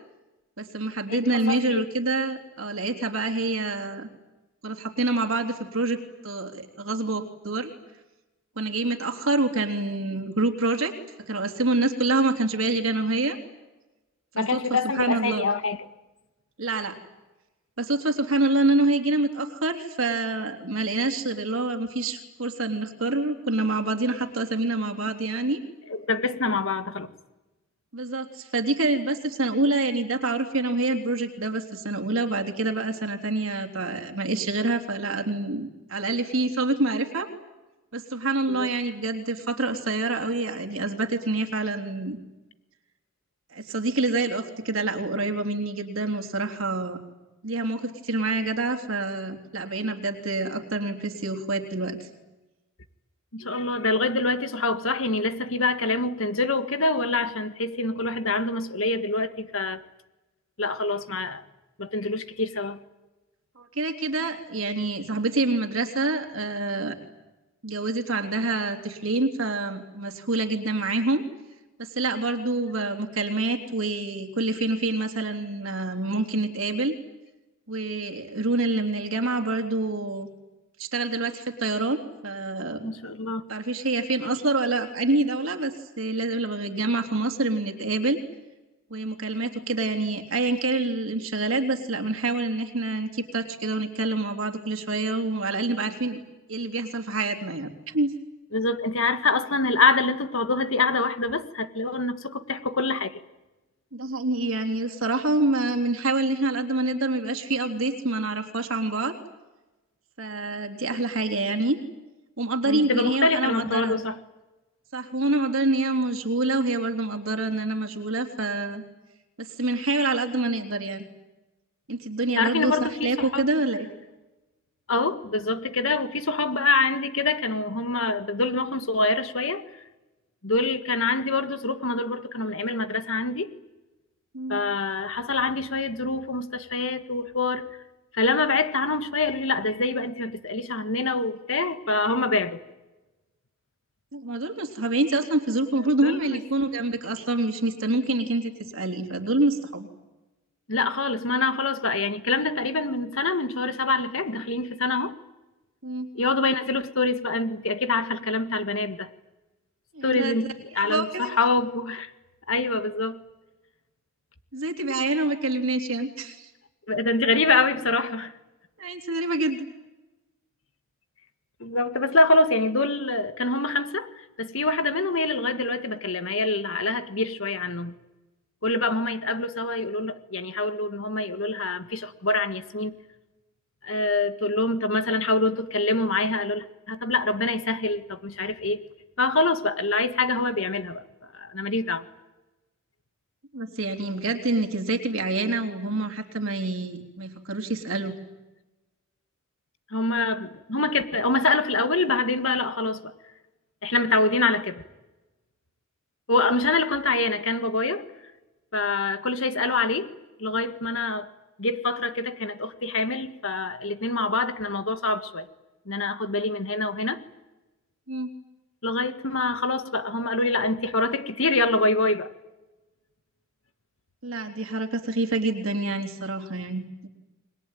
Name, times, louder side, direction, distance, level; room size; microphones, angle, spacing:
voice 1, 0.6-4.1 4.6-6.0 6.2-7.7 8.6-10.9 11.3-13.4 14.5-14.6 15.0-15.4 16.6-17.0 17.8-25.6 27.9-37.3 37.9-42.2 43.5-47.0 47.4-52.0 63.6-67.0 67.6-71.2 71.8-76.9 77.7-80.3 80.8-83.0 83.5-88.2 88.9-96.2 96.5-97.7 97.9-98.1 103.9-109.1 110.2-111.8 112.4-114.0 114.9-118.8 119.4-121.0 121.9-123.9 134.3-134.6 144.1-149.9 155.8-156.1 159.9-160.3 160.8-161.3 164.5-166.5 168.8-169.7 193.5-198.2 218.1-218.3 224.2-227.1, right 2 dB, 75° right, 3.5 m, -26 dB
voice 2, 1.1-1.8 14.4-15.9 25.9-27.1 38.5-38.7 53.3-59.8 60.6-61.4 61.8-62.8 82.8-83.4 98.5-103.1 112.6-114.2 122.4-123.5 124.9-129.6 130.4-133.5 134.5-137.6 138.1-142.6 146.0-146.4 150.7-155.2 156.1-159.1 160.0-162.1 162.5-163.2 166.9-168.3 171.6-178.0 178.6-182.9 183.8-188.8 189.2-192.1 199.9-203.1 203.8-204.8 206.3-208.1 208.7-210.1 210.4-211.3 211.6-215.5 215.9-217.2 218.8-222.3, left 3 dB, 70° left, 1.7 m, -25 dB
29.5 x 22.0 x 9.2 m
head